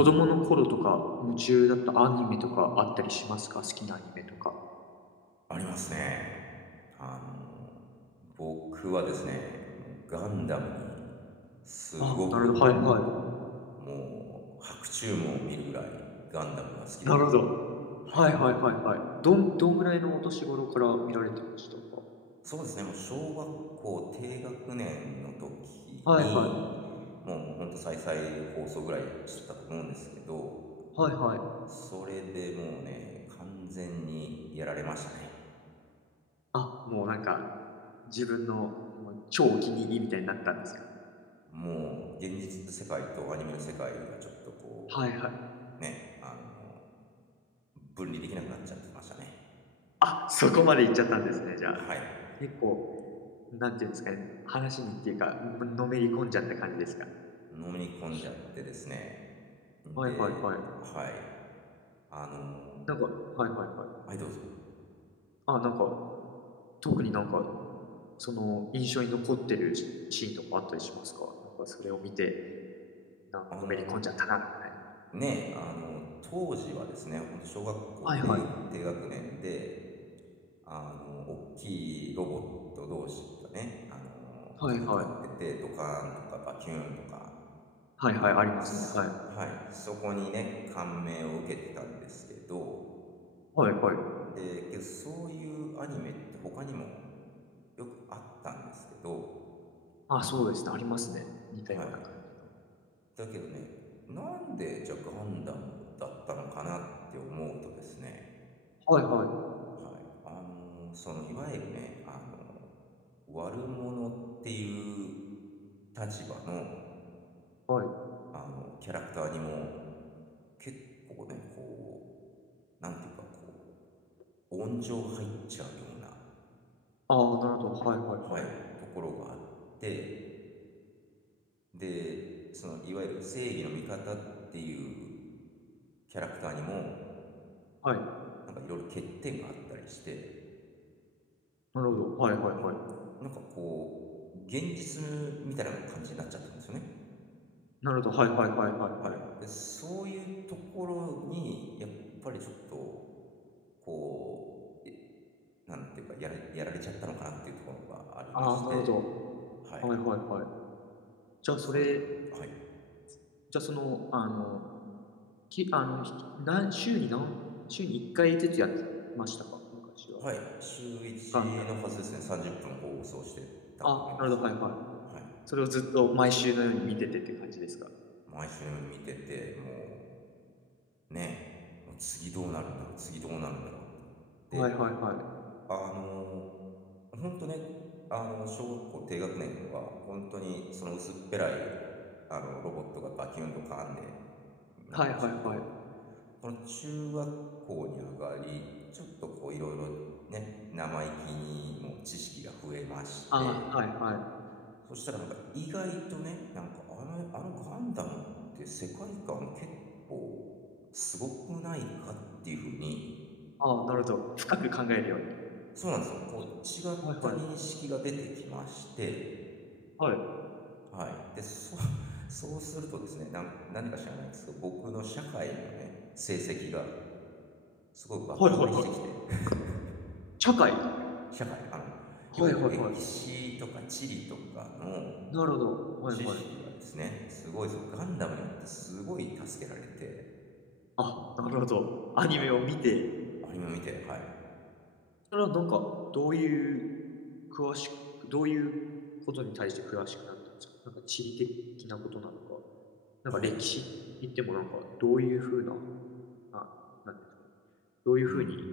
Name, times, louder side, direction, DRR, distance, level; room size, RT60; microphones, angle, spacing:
voice 1, 0.0-4.5 12.0-13.1 17.0-17.5 18.1-21.3 21.6-22.0 26.1-26.5 31.0-31.4 36.5-37.4 38.1-38.7 39.0-40.6 44.9-45.3 50.0-51.8 52.4-52.8 53.5-56.9 60.0-60.6 62.9-63.1 63.4-63.9 65.5-65.9 66.8-67.5 68.2-69.8 70.1-71.3 71.6-72.4 73.3-74.7 78.1-78.4 84.6-85.1 88.0-89.1 93.5-94.0 100.1-101.2 101.5-101.9 108.9-109.3 117.7-117.9 127.1-128.4 137.8-138.0 141.7-142.8 147.8-149.2 158.3-159.0 159.8-160.5 161.4-162.0 163.5-164.6 165.5-166.1 166.4-167.3 167.7-168.7 169.2-169.4 170.1-170.3 171.3-171.7 173.8-174.7 175.5-177.7 184.5-185.2 194.9-195.6 203.3-204.2 213.6-214.2 214.5-215.3 217.0-217.4 220.0-220.2 228.4-228.8 230.4-230.8 232.3-232.9 235.3-235.8 236.0-236.4 241.0-241.8 242.1-243.0 245.3-245.8 246.1-246.8 247.5-247.9 248.2-248.7 249.3-250.4 251.1-251.5 251.8-252.6 253.2-253.8 254.2-255.8 256.5-256.7 258.1-258.5, left 5 dB, 75° left, 10 dB, 0.5 m, -28 dB
voice 2, 5.5-6.4 6.9-7.7 8.2-11.0 11.7-12.6 13.8-17.1 18.0-18.2 22.4-26.5 27.0-30.6 31.7-35.3 41.5-45.0 45.8-46.8 47.8-49.3 51.7-52.4 57.5-59.2 59.8-60.4 60.8-61.3 62.1-62.8 64.1-64.5 71.8-71.9 73.5-73.9 75.1-79.7 80.7-82.4 82.8-87.3 88.2-88.4 88.7-88.9 89.3-92.8 94.3-97.0 97.8-99.3 101.7-102.0 103.2-103.7 104.1-106.9 107.1-108.2 109.8-112.7 113.3-114.2 114.4-115.2 115.9-116.8 118.3-119.8 120.6-120.8 121.1-122.0 122.8-123.6 124.5-126.1 128.2-129.4 129.8-130.2 131.7-132.2 132.5-134.2 134.5-135.1 136.1-137.0 138.5-140.3 142.6-142.7 143.2-143.9 144.3-146.9 149.0-151.9 152.2-153.0 153.8-154.4 154.8-154.9 155.7-158.9 159.6-159.9 161.7-161.9 162.3-162.5 170.2-173.5 173.8-174.3 175.0-175.3 178.3-180.0 181.1-181.4 181.8-183.9 184.5-184.7 185.7-186.5 187.1-187.7 188.1-191.7 192.3-194.1 194.8-195.6 196.4-197.3 197.6-200.0 200.3-203.6 204.9-208.2 208.5-209.7 210.0-210.5 210.9-212.2 212.4-213.1 213.7-214.0 215.8-219.3 220.9-225.9 226.2-226.9 227.9-229.8 231.3-235.2 236.1-240.2 242.3-242.5 243.4-244.2 253.3-253.6 258.3-258.5, right 1 dB, 15° right, 2 dB, 0.8 m, -39 dB
9.1 x 4.9 x 6.6 m, 2.3 s
head